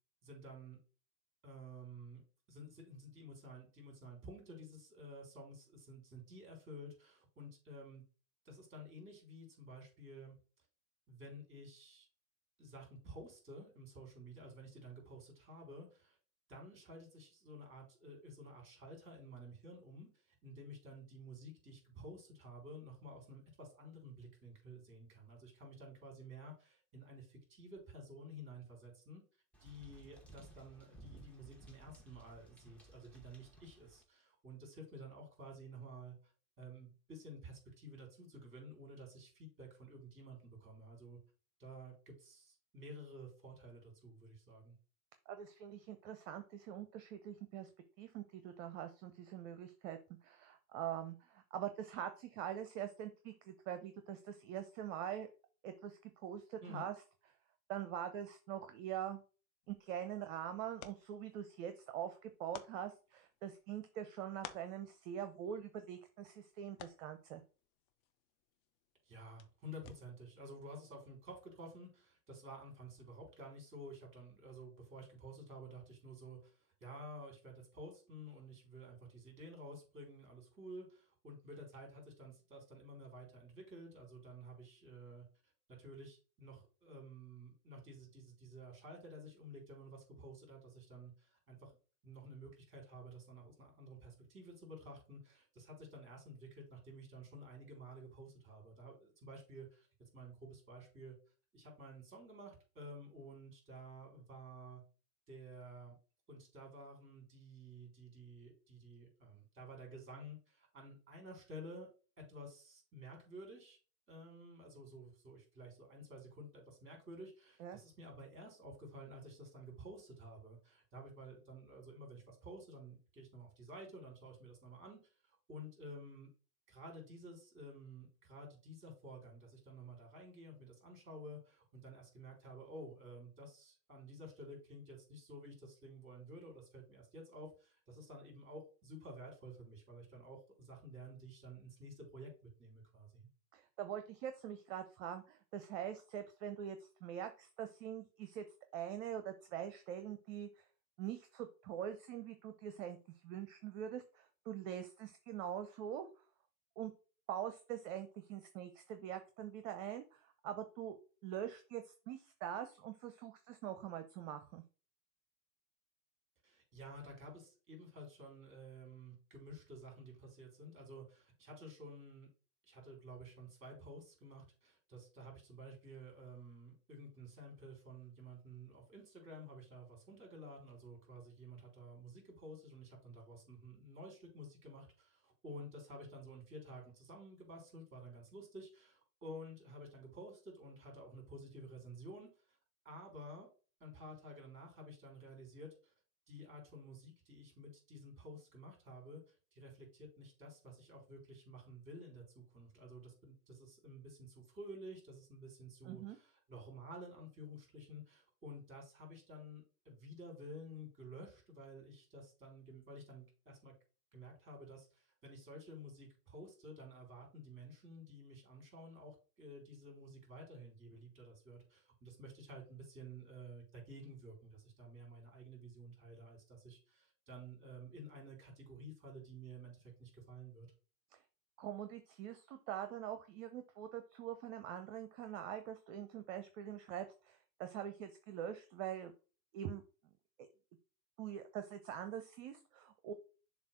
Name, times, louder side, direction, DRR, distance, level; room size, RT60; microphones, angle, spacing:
voice 1, 0.2-0.8 1.4-2.2 2.5-8.0 8.5-10.3 11.1-12.1 12.6-16.2 16.5-29.2 29.6-36.3 36.6-41.2 41.6-44.8 56.6-56.9 69.1-85.2 85.7-91.7 92.0-99.9 100.1-101.2 101.5-104.8 105.3-106.0 106.3-111.9 112.2-113.8 114.1-125.0 125.3-126.3 126.7-143.3 166.4-172.3 172.7-192.3 192.8-193.5 193.8-195.9 196.3-213.7 214.1-230.7, right 1 dB, 25° right, 1 dB, 3.7 m, -52 dB
sound 1, 29.5-34.0, right 2 dB, 5° left, 1.2 m, -59 dB
voice 2, 45.3-47.7 48.0-50.0 50.2-55.3 55.6-56.9 57.7-59.2 59.7-67.4 117.6-117.8 143.5-148.5 148.7-150.6 151.0-153.0 153.2-156.1 156.8-156.9 157.3-161.0 161.2-164.6 205.8-206.2 231.1-231.2 231.6-239.1 239.5-239.8 241.2-243.1, right 10 dB, 55° right, 9 dB, 0.7 m, -44 dB
sound 2, 59.6-70.4, left 11 dB, 25° left, 0.3 m, -58 dB
6.9 x 2.5 x 5.6 m, 0.35 s
hypercardioid pair, 105°, 46 cm